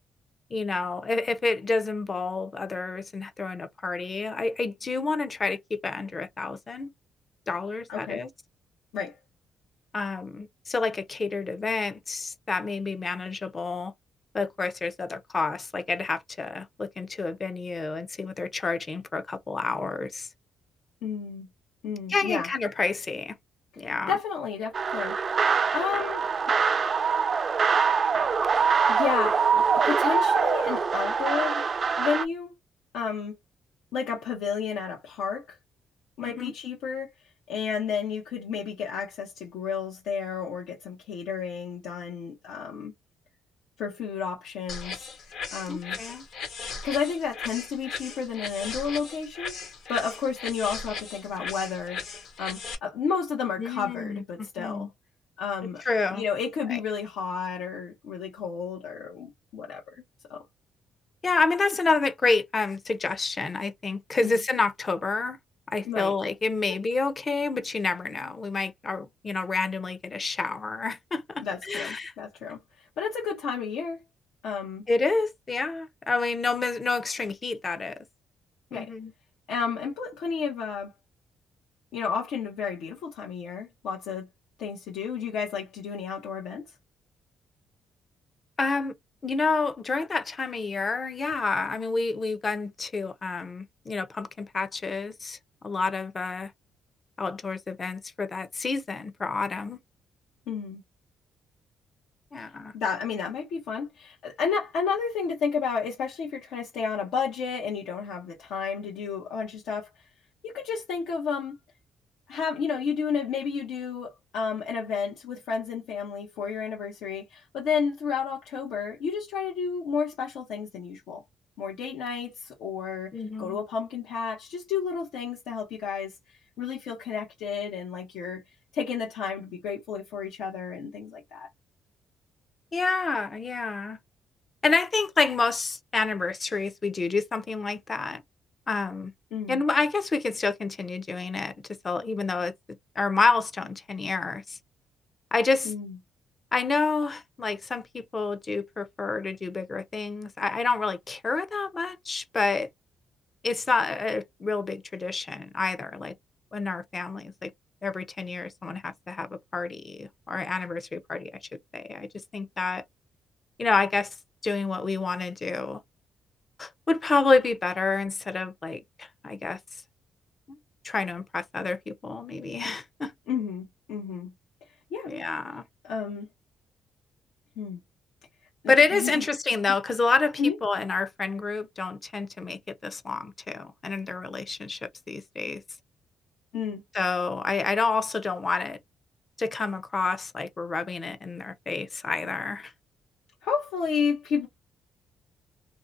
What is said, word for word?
You know, if if it does involve others and throwing a party, I I do wanna try to keep it under a thousand dollars, that Okay. is. Right. Um, so, like, a catered event, that may be manageable, but, of course, there's other costs, like, I'd have to look into a venue and see what they're charging for a couple hours. Mm, mm, Getting yeah. kinda pricey. Yeah. Definitely, definitely. Um Yeah, potentially an outdoor venue, um, like a pavilion at a park might be Mhm. cheaper, and then you could maybe get access to grills there or get some catering done, um, for food options, um Okay. 'cause I think that tends to be cheaper than an indoor location, but, of course, then you also have to think about weather, um, uh, most of them are covered, Mm, but mhm. still, Uh, um, true. you know, it could be Right. really hot or really cold or whatever, so Yeah, I mean, that's another great, um, suggestion, I think, 'cause Mm. it's in October. I feel Right. like it may be okay, but you never know. We might, uh, you know, randomly get a shower. That's true, that's true. But it's a good time of year. Um It is, yeah. I mean, no mis no extreme heat, that is. Right. Mhm. Um, and pl plenty of, uh, you know, often a very beautiful time of year, lots of things to do. Do you guys like to do any outdoor events? Um, you know, during that time of year, yeah, I mean, we we've gone to, um, you know, pumpkin patches, a lot of, uh, outdoors events for that season, for autumn. Mhm. Yeah. That I mean, that might be fun. A ano another thing to think about, especially if you're trying to stay on a budget and you don't have the time to do a bunch of stuff, you could just think of, um, have you know, you doing it maybe you do, um, an event with friends and family for your anniversary, but then throughout October, you just try to do more special things than usual. More date nights or go to Mhm. a pumpkin patch, just do little things to help you guys really feel connected and like you're taking the time to be grateful for each other and things like that. Yeah, yeah. And I think, like, most anniversaries, we do do something like that. Um, Mhm. and I guess we could still continue doing it to cel even though it's it's our milestone, ten years. I just Mm. I know, like, some people do prefer to do bigger things. I I don't really care that much, but it's not a a real big tradition either, like, in our families, like, every ten years, someone has to have a party or anniversary party, I should say. I just think that, you know, I guess doing what we wanna do would probably be better instead of, like, I guess, trying to impress other people, maybe. Mhm, mhm. Yeah. Yeah. Um Hmm. Uh, But it is you interesting, though, 'cause a lot of Mhm. people in our friend group don't tend to make it this long too, and in their relationships these days. Mm. So, I I don't also don't want it to come across like we're rubbing it in their face either. Hopefully, peop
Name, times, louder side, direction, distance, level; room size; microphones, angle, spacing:
voice 1, 0.5-6.9 7.5-8.3 9.9-13.9 14.3-20.3 22.1-23.4 23.8-24.2 36.2-36.5 45.7-46.2 53.6-54.9 55.8-56.2 56.7-56.8 61.2-65.4 65.7-72.1 74.9-78.0 78.7-79.1 88.6-88.9 89.2-95.4 95.6-96.5 97.2-99.8 102.3-102.7 123.1-123.6 132.7-134.0 134.6-138.2 138.7-139.1 139.5-141.5 141.8-142.5 143.0-144.6 145.3-145.7 146.5-152.7 153.4-156.1 156.5-157.5 157.8-161.3 161.7-162.1 162.3-162.8 163.6-164.1 164.4-165.8 166.6-169.6 170.8-173.1 175.1-175.6 178.7-185.6 186.9-188.8 189.4-192.7, left 4 dB, 35° left, 0.5 m, -28 dB
voice 2, 7.9-8.2 8.9-9.2 21.0-21.5 21.8-22.5 23.8-25.4 25.7-26.3 28.9-31.6 32.0-32.5 32.9-33.4 33.9-35.6 36.2-37.1 37.5-42.9 43.8-45.1 45.5-46.0 46.8-49.6 49.9-52.0 52.4-54.9 55.4-55.8 56.1-60.0 60.3-60.4 64.2-64.4 65.8-66.2 71.4-74.0 74.4-74.8 78.7-78.9 79.5-80.9 81.9-84.3 84.6-86.6 100.5-100.8 102.4-102.5 102.7-109.9 110.4-111.6 112.3-121.2 121.6-123.1 123.4-126.1 126.6-128.4 128.7-131.5 139.3-139.6 145.6-145.9 173.3-174.3 174.9-175.1 175.8-176.3 177.6-177.8 178.6-179.2 180.4-180.6 186.5-186.8 193.4-194.5, left 6 dB, 85° left, 0.7 m, -31 dB
sound 1, 24.7-32.2, right 5 dB, 45° right, 0.3 m, -24 dB
sound 2, 44.7-52.7, left 5 dB, 70° left, 1.1 m, -37 dB
2.6 x 2.1 x 2.5 m
cardioid pair, 90°, 0 cm